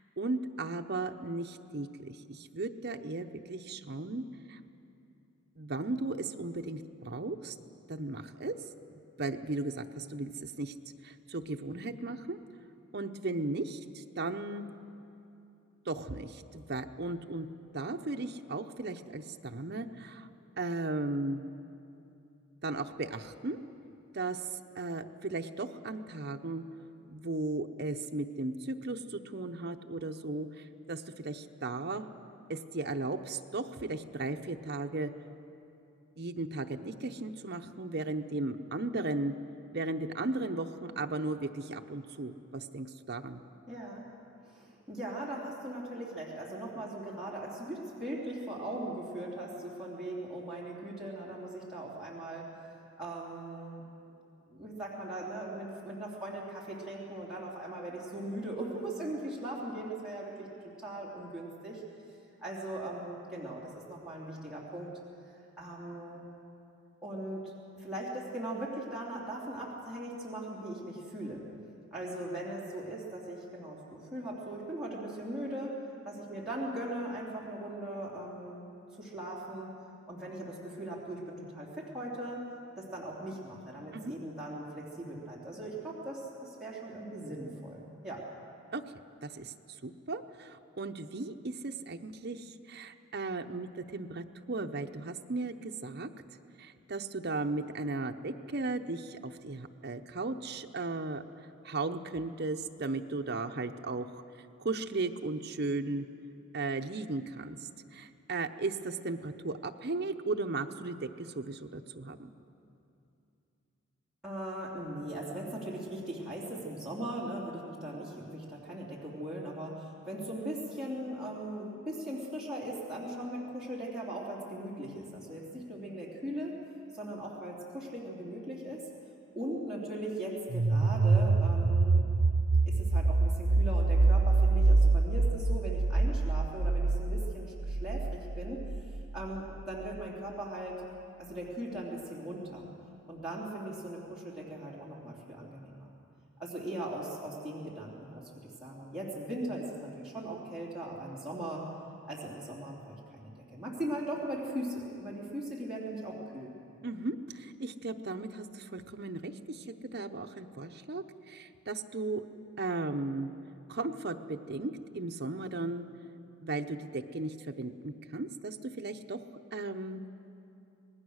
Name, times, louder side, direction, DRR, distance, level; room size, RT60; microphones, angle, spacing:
voice 1, 0.2-4.6 5.6-7.6 7.9-8.5 9.0-10.7 11.0-12.4 12.9-14.7 15.9-17.5 17.7-20.3 20.6-21.5 22.6-23.6 24.1-24.4 24.8-26.6 27.1-32.1 32.5-35.1 36.2-39.3 39.7-43.4 83.9-84.1 88.7-88.8 89.2-89.5 89.8-96.1 96.6-101.2 101.6-104.2 104.6-106.1 106.5-112.3 156.8-159.7 159.9-162.2 162.6-163.3 163.7-165.9 166.4-169.2 169.5-170.1, right 2 dB, 50° right, 4 dB, 0.7 m, -36 dB
voice 2, 43.7-44.1 44.4-52.5 53.0-53.8 54.5-61.8 62.4-64.9 65.2-66.2 67.0-67.5 67.8-71.4 71.9-75.7 76.0-79.7 80.1-82.4 82.8-88.2 114.2-126.6 126.9-128.9 129.3-132.0 132.6-140.9 141.2-142.7 143.1-145.9 146.4-151.6 152.0-156.5, right 1 dB, 5° right, -7 dB, 3.1 m, -39 dB
sound 1, 130.5-139.2, right 3 dB, 85° right, 0.7 m, -26 dB
26.5 x 19.0 x 6.4 m, 2.7 s
head